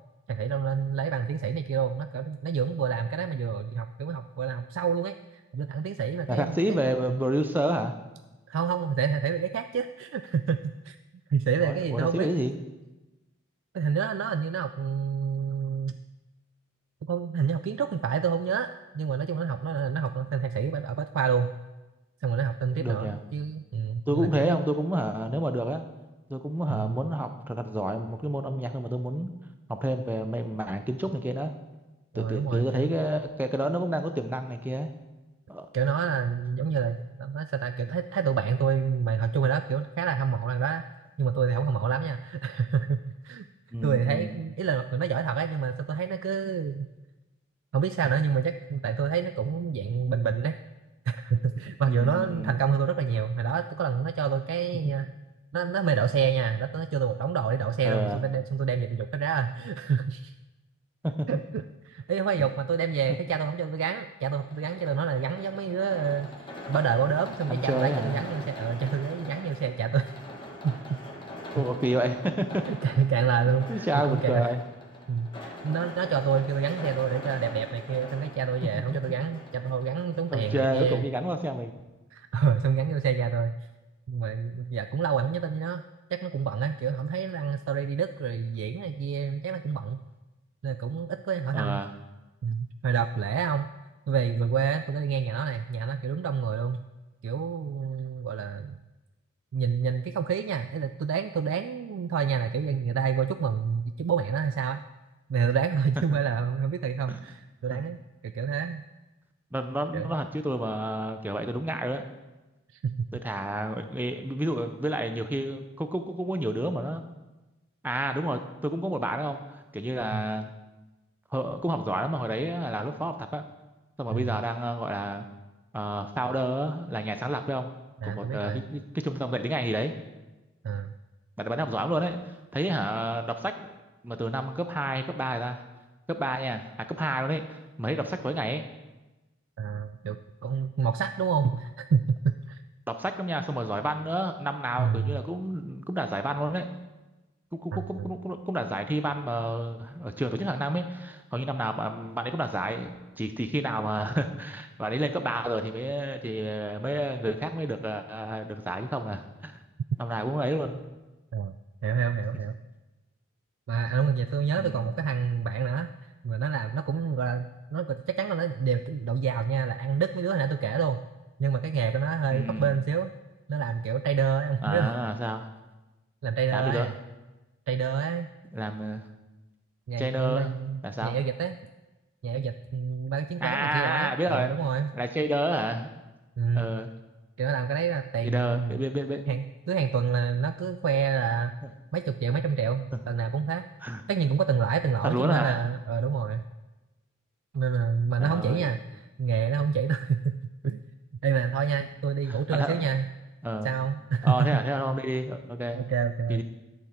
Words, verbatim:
Thằng Khỉ nó lên lấy bằng tiến sĩ này kia luôn, nó nó vừa vừa làm cái đó mà vừa học kiểu học vừa làm học sâu luôn ấy, lên thẳng tiến sĩ mà cái... thạc sĩ về producer hả? Không không, thể thể về cái khác chứ. Sĩ về cái gì đâu biết cái gì. Hình như nó hình như nó học không, hình như học kiến trúc thì phải, tôi không nhớ, nhưng mà nói chung nó học nó nó học thêm thạc sĩ ở Bách Khoa luôn, xong rồi nó học thêm tiếp nữa chứ. Ừ. Tôi cũng thế không, tôi cũng hả, nếu mà được á tôi cũng hả, muốn học thật, thật giỏi một cái môn âm nhạc, nhưng mà tôi muốn học thêm về mảng kiến trúc này kia đó. Từ từ tôi thấy cái, cái cái đó nó cũng đang có tiềm năng này kia. Kiểu nó là giống như là nó sao ta, kiểu thấy thấy tụi bạn tôi mà học chung rồi đó kiểu khá là hâm mộ lần đó, nhưng mà tôi thì không hâm mộ lắm nha. Tôi thì thấy ý là nó giỏi thật ấy, nhưng mà sao tôi thấy nó cứ không biết sao nữa, nhưng mà chắc tại tôi thấy nó cũng dạng bình bình đấy. Mặc dù nó thành công hơn tôi rất là nhiều. Hồi đó có lần nó cho tôi cái nó nó mê đậu xe nha, nó nó cho tôi một đống đồ để đậu xe luôn, xong tôi đem, xong tôi đem về dục cái ra. Ý không phải dục mà tôi đem về, cái cha tôi không cho tôi gắn, cha tôi không cho tôi gắn, cha tôi nói là gắn giống mấy đứa bao đời bao đớp, xong rồi cha tôi lấy gắn vô xe, ờ cha tôi lấy gắn vô xe cha tôi. Ủa kỳ vậy. Cạn lời luôn. Sao một trời. Nó nó cho tôi kêu tôi gắn xe tôi để cho đẹp đẹp này kia, xong cái cha tôi về không cho tôi gắn, cha tôi gắn tốn tiền. Chơi nó cũng đi gắn vào xe mình. Ờ xong gắn vô xe cha tôi. Mà giờ cũng lâu rồi không nhớ tên gì nó, chắc nó cũng bận á, kiểu không thấy nó đăng story đi Đức rồi diễn này kia, chắc nó cũng bận nên cũng ít có hỏi thăm. À. Ừ. Hồi đợt lễ không, tôi về về quê tôi có đi nghe nhà nó này, nhà nó kiểu đúng đông người luôn, kiểu gọi là nhìn nhìn cái không khí nha, thế là tôi đoán tôi đoán thôi nha, là kiểu người ta hay qua chúc mừng chúc bố mẹ nó hay sao á, này tôi đoán thôi chứ không phải là không, không biết thiệt không, tôi đoán kiểu kiểu thế. Nó nó nó thật chứ tôi mà kiểu vậy tôi đúng ngại rồi đấy. Tôi thả ví dụ với lại nhiều khi cũng cũng cũng có nhiều đứa mà nó à đúng rồi, tôi cũng có một bạn đó không, kiểu như là cũng học giỏi lắm mà hồi đấy là lúc phó học tập á, xong rồi bây giờ đang gọi là uh, founder là nhà sáng lập phải không, của à, một uh, cái, cái, cái trung tâm dạy tiếng Anh gì đấy. À. Bạn bạn học giỏi luôn đấy, thấy hả đọc sách mà từ năm cấp hai cấp ba ra, cấp ba nha, à cấp hai luôn đấy, mấy đọc sách mỗi ngày ấy. À, được con mọt sách đúng không? Đọc sách lắm nha, xong rồi giỏi văn nữa, năm nào kiểu như là cũng cũng đạt giải văn luôn đấy, cũng cũng cũng cũng cũng, cũng đạt giải thi văn mà ở trường tổ chức hàng năm ấy, hầu như năm nào bạn bạn ấy cũng đạt giải, chỉ thì khi nào mà bạn ấy lên cấp ba rồi thì mới thì mấy người khác mới được uh, được giải chứ không à, năm nào cũng ấy luôn. Ừ, hiểu hiểu hiểu hiểu. Mà ông giờ tôi nhớ tôi còn một cái thằng bạn nữa mà nó làm nó cũng gọi là nó chắc chắn là nó đều độ giàu nha, là ăn đứt mấy đứa hồi nãy tôi kể luôn, nhưng mà cái nghề của nó hơi bấp bênh xíu, nó làm kiểu trader em à, à, sao làm trader làm gì đó trader ấy, làm uh, trader là sao, nhà giao dịch đấy, nhà giao dịch bán chứng khoán này kia. À biết rồi, đúng rồi, là trader hả? Ừ. Ừ. Kiểu nó làm cái đấy là tiền trader, biết biết biết hàng, cứ hàng tuần là nó cứ khoe là mấy chục triệu mấy trăm triệu, tuần nào cũng phát, tất nhiên cũng có từng lãi từng lỗ, chứ là ờ đúng rồi, nên là mà nó à, không chỉ nha, nghề nó không chỉ thôi. Đây mà thôi nha, tôi đi ngủ trưa à, xíu nha. Ờ. Sao không? Ờ thế à, thế à, không đi đi. Ok. Ok ok. Đi.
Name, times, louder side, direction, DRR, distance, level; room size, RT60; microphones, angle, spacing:
voice 1, 0.3-5.1 5.5-6.8 7.1-7.2 8.5-11.0 11.3-12.3 13.7-16.0 17.1-18.7 18.9-21.5 22.2-24.6 26.7-26.9 32.1-32.9 35.7-40.8 41.2-43.4 43.8-46.9 47.7-50.6 51.1-55.1 55.5-60.3 61.3-70.1 70.6-71.0 71.6-71.7 72.7-74.5 75.1-81.0 82.1-83.6 84.1-85.8 86.1-90.0 90.6-91.8 92.4-93.7 94.1-96.8 97.2-98.8 99.5-104.8 105.3-108.0 108.2-108.8 109.9-110.2 112.8-113.1 120.1-120.2 124.1-124.4 128.0-128.6 130.6-130.9 139.6-142.6 144.8-145.2 147.7-148.1 161.3-161.5 161.8-162.6 163.7-165.9 166.2-171.0 171.4-173.1 173.5-174.9 176.2-176.9 177.7-178.3 179.9-181.6 182.2-184.9 186.4-186.7 187.4-188.8 189.3-191.6 191.9-193.7 194.1-196.4 197.5-200.8 201.2-203.1 203.6-204.6 205.7-206.4, right 7 dB, 75° right, 10 dB, 0.3 m, -28 dB
voice 2, 6.3-7.9 11.6-12.5 22.8-23.2 24.1-25.8 26.3-29.3 29.7-31.5 32.1-34.9 35.5-35.7 43.7-44.3 51.9-52.6 54.8-54.9 57.8-58.2 61.0-61.3 63.1-63.2 67.5-68.2 71.5-72.7 73.7-74.6 78.6-79.0 80.3-81.7 91.5-91.9 107.1-107.2 107.7-107.8 109.5-112.1 113.1-117.0 117.8-120.5 121.3-123.4 124.0-125.3 125.7-127.7 128.0-129.9 131.4-133.7 134.0-135.6 136.1-138.6 142.9-146.7 147.6-159.5 160.0-160.8 164.6-164.9 172.3-172.7 174.6-175.5 176.5-176.9 178.5-179.1 180.0-180.5 180.8-181.2 183.4-184.5 184.9-186.0 186.5-186.9 188.2-189.3 191.6-191.7 192.9-193.0 193.8-194.0 195.0-195.6 198.2-198.7 202.3-202.9 203.4-203.8 204.2-205.8 206.3-206.4, right 1 dB, 10° right, 8 dB, 0.5 m, -30 dB
sound 1, 64.2-80.9, left 1 dB, 25° left, 1.3 m, -42 dB
11.5 x 7.1 x 4.3 m, 1.1 s
head